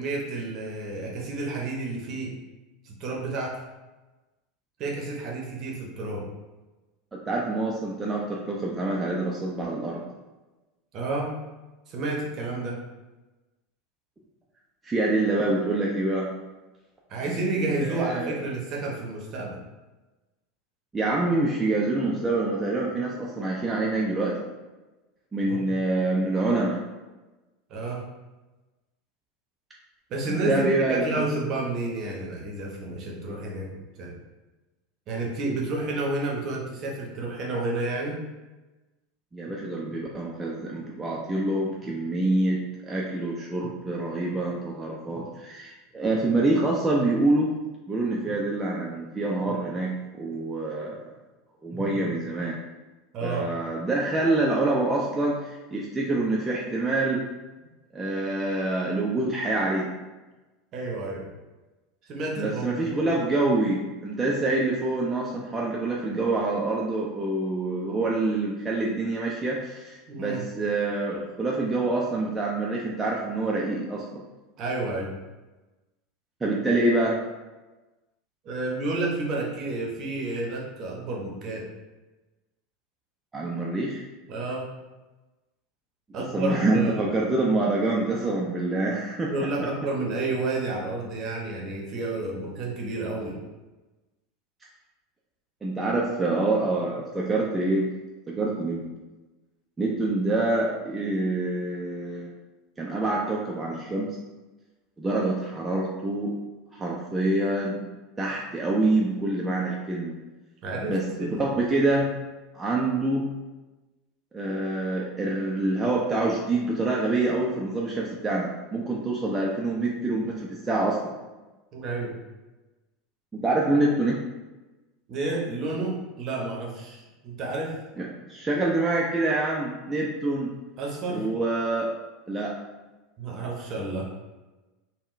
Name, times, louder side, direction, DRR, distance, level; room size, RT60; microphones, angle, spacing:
voice 1, 0.0-2.3 2.8-3.6 4.8-6.2 10.9-11.3 11.9-12.8 17.1-19.6 25.4-25.7 27.7-28.0 30.1-33.7 34.0-34.1 35.1-38.2 53.1-53.5 60.7-61.3 62.0-62.9 70.1-70.4 74.6-75.1 78.4-81.6 84.3-84.7 86.1-87.1 89.3-93.4 110.6-111.3 121.7-122.1 125.1-127.8 130.8-131.3 133.2-134.0, right 2 dB, 45° right, -1 dB, 0.7 m, -30 dB
voice 2, 7.1-10.0 14.8-16.3 17.2-18.3 20.9-24.5 25.3-26.8 30.3-31.1 39.3-47.5 47.9-51.1 51.6-52.6 53.2-57.2 57.9-59.9 62.4-74.0 76.4-77.2 83.3-84.0 86.3-89.7 95.6-97.9 98.3-98.8 99.8-102.3 102.8-104.2 105.0-106.3 106.7-107.8 108.2-110.1 110.9-112.2 112.5-113.3 114.3-121.0 123.3-124.2 128.0-130.5 131.1-131.9 132.3-132.5, right 2 dB, 15° right, -4 dB, 0.4 m, -26 dB
3.5 x 2.2 x 2.5 m, 1.1 s
figure-of-eight pair, 80°, 0 cm